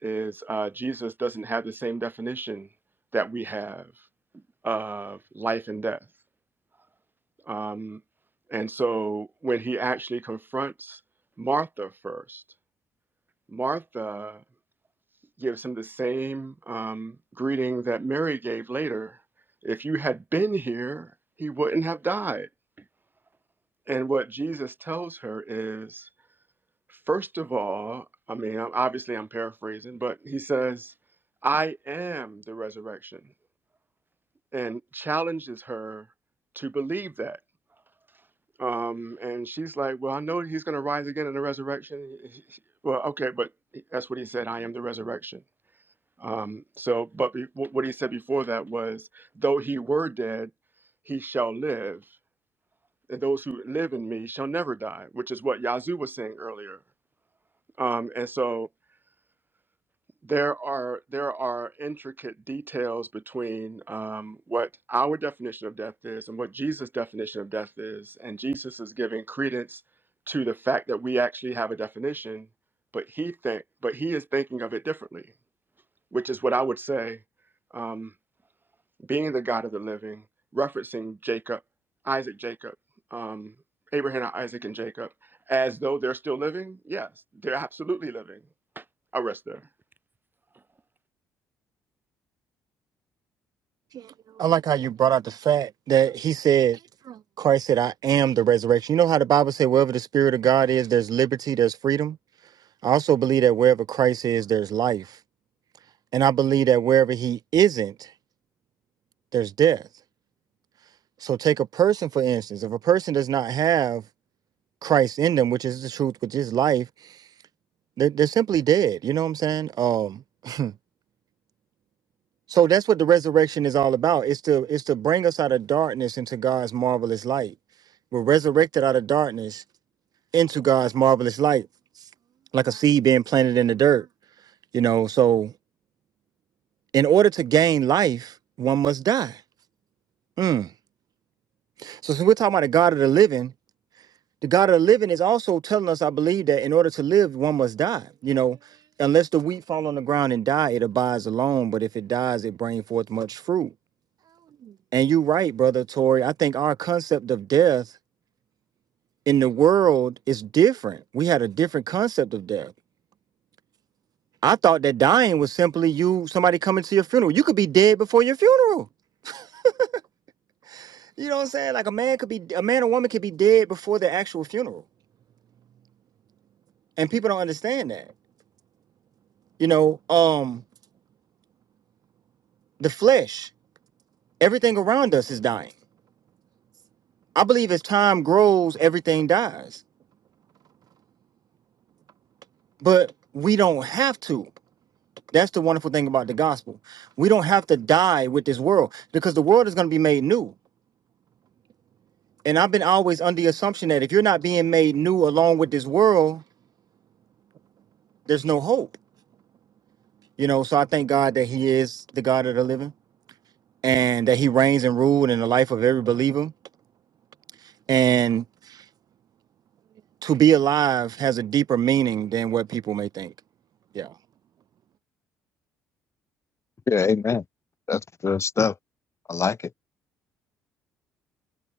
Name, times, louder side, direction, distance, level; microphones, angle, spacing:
voice 1, 0.0-2.7 3.1-3.9 4.6-6.0 7.5-8.0 8.5-11.0 11.4-12.4 13.5-14.4 15.4-19.2 19.6-21.1 21.4-22.5 23.9-26.1 26.9-30.9 31.4-33.2 34.5-36.1 36.5-37.4 38.6-42.6 42.8-45.4 46.2-50.5 51.1-52.0 53.1-56.8 57.8-58.7 60.2-69.8 70.3-72.5 72.9-75.3 76.1-77.2 77.7-78.1 79.1-80.2 80.5-81.6 82.0-82.7 83.1-83.5 83.9-85.1 85.5-87.1 87.4-88.4 88.8-88.9 89.1-89.7, right 3 dB, 25° right, 4.5 m, -30 dB
voice 2, 93.9-96.8 97.1-102.2 102.8-105.2 106.1-108.1 109.3-109.8 111.2-114.0 114.8-117.2 118.0-120.7 122.5-127.5 128.1-129.6 130.3-131.7 132.5-134.1 134.7-135.5 136.9-139.4 140.4-140.7 141.8-143.5 144.4-148.6 149.0-153.7 154.6-157.9 159.3-162.7 164.4-168.8 169.2-169.9 170.7-174.8 177.0-178.0 179.6-180.6 182.8-183.5 184.4-185.7 187.3-189.8 192.8-194.5 195.3-200.5 202.4-206.4 208.3-208.9 210.4-212.9 213.8-216.5 217.9-218.8 220.2-223.3 223.9-224.1, right 10 dB, 55° right, 1.5 m, -21 dB
voice 3, 226.9-227.4 227.9-228.7 229.3-229.7, left 5 dB, 35° left, 3.3 m, -23 dB
hypercardioid pair, 50°, 8 cm